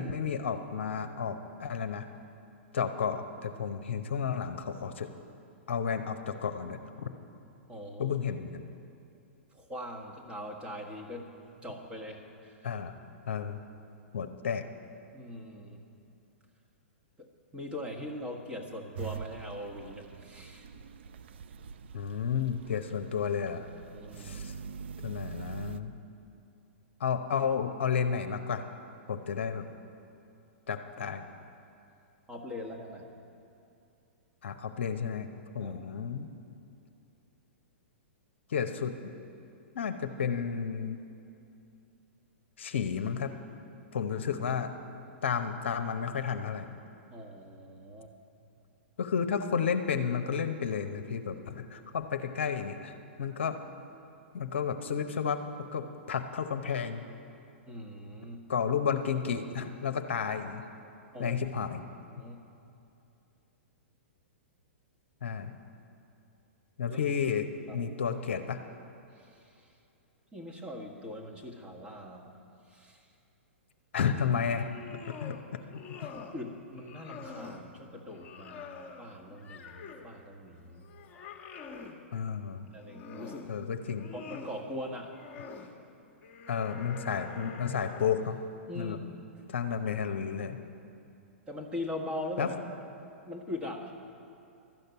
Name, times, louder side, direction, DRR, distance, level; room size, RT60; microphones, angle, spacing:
voice 1, 0.0-2.1 2.7-5.1 5.7-7.1 8.0-8.6 12.6-13.0 13.3-13.6 14.1-14.6 21.9-23.7 24.2-24.5 25.0-25.9 27.0-28.7 29.1-29.7 30.7-31.3 34.4-35.3 35.5-36.3 38.5-39.1 39.7-41.0 42.6-43.3 43.9-44.7 45.2-46.7 49.0-53.6 54.3-55.4 55.7-57.0 58.5-60.6 61.2-61.8 65.2-65.5 66.8-68.6 73.9-74.7 75.1-75.6 76.0-76.1 78.5-78.8 82.1-82.7 83.5-84.1 86.5-88.4 88.8-89.0 89.5-90.6 92.4-92.5, left 7 dB, 65° left, 7 dB, 0.7 m, -32 dB
voice 2, 7.7-8.2 9.5-11.3 11.6-12.6 15.1-15.8 17.2-17.3 17.5-20.7 23.9-24.5 32.3-33.1 35.6-35.7 47.1-48.1 57.6-58.4 61.1-61.4 62.1-62.4 66.9-67.0 67.7-67.8 69.1-69.7 70.3-72.3 72.7-73.1 76.3-78.7 79.0-81.0 82.7-83.6 84.1-85.3 88.7-89.2 91.5-92.5 93.3-93.9, left 1 dB, 15° right, 0 dB, 1.5 m, -41 dB
sound 1, 18.9-25.8, right 6 dB, 60° right, 0.5 m, -44 dB
sound 2, 74.5-75.4 75.7-76.4 76.8-77.6 78.1-80.1 80.6-82.0 82.6-83.5 83.9-84.6 85.1-85.7 86.2-88.4, left 5 dB, 25° left, 1.2 m, -46 dB
12.5 x 6.6 x 9.4 m, 2.7 s
figure-of-eight pair, 110°, 7 cm